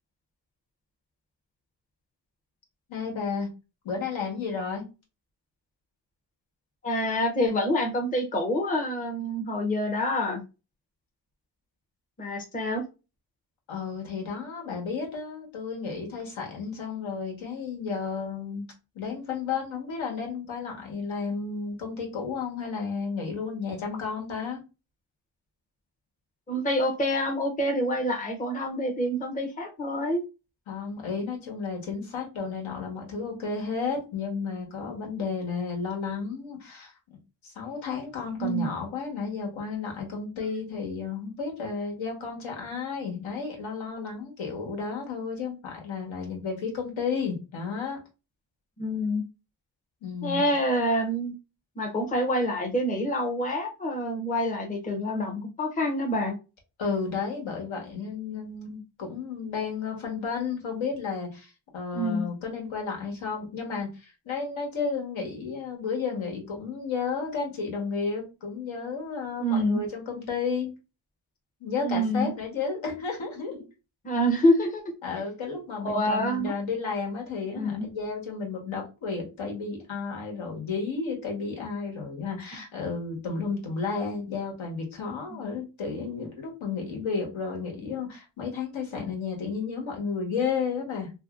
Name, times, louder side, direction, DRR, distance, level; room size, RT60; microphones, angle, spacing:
voice 1, 2.9-3.5 3.8-4.8 13.7-18.7 18.9-24.6 30.7-36.9 37.4-48.0 50.0-50.5 56.8-70.7 71.6-73.6 75.0-91.1, left 5 dB, 80° left, 1 dB, 1.2 m, -32 dB
voice 2, 6.8-10.4 12.2-12.8 26.5-30.2 38.4-38.7 48.8-49.2 50.2-51.3 51.8-56.4 61.9-62.3 69.4-69.8 71.8-72.3 74.0-74.8 75.8-76.5 77.5-77.9, equal, 20° left, 3 dB, 0.6 m, -27 dB
2.9 x 2.7 x 2.4 m, 0.29 s
wide cardioid pair, 110°, 46 cm